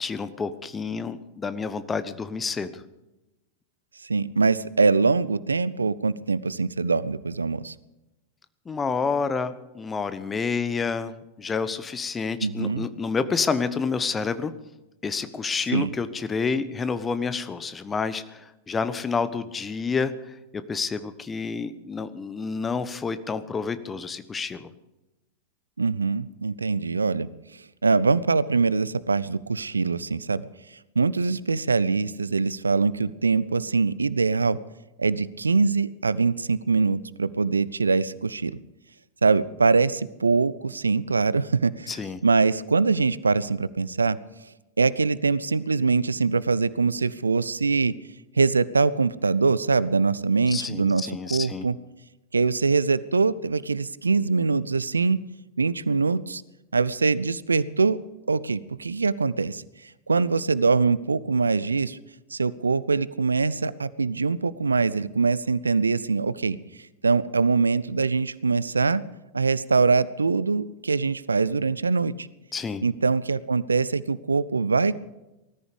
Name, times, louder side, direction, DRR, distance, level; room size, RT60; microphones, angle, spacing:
voice 1, 0.0-2.8 8.7-14.5 15.0-24.7 41.9-42.2 50.5-51.7 72.5-72.8, left 5 dB, 15° left, 12 dB, 1.1 m, -29 dB
voice 2, 4.0-7.7 12.4-12.9 15.7-15.9 25.8-27.3 27.8-30.4 31.0-34.6 35.0-38.5 39.2-41.9 42.2-44.2 44.8-47.9 48.4-51.0 51.3-51.7 52.3-55.2 55.6-56.4 56.7-58.0 58.3-59.6 60.1-62.0 62.3-66.6 67.0-69.0 69.3-72.3 72.8-75.0, right 4 dB, 75° right, 19 dB, 0.5 m, -23 dB
19.5 x 14.0 x 5.2 m, 0.98 s
figure-of-eight pair, 90°, 0 cm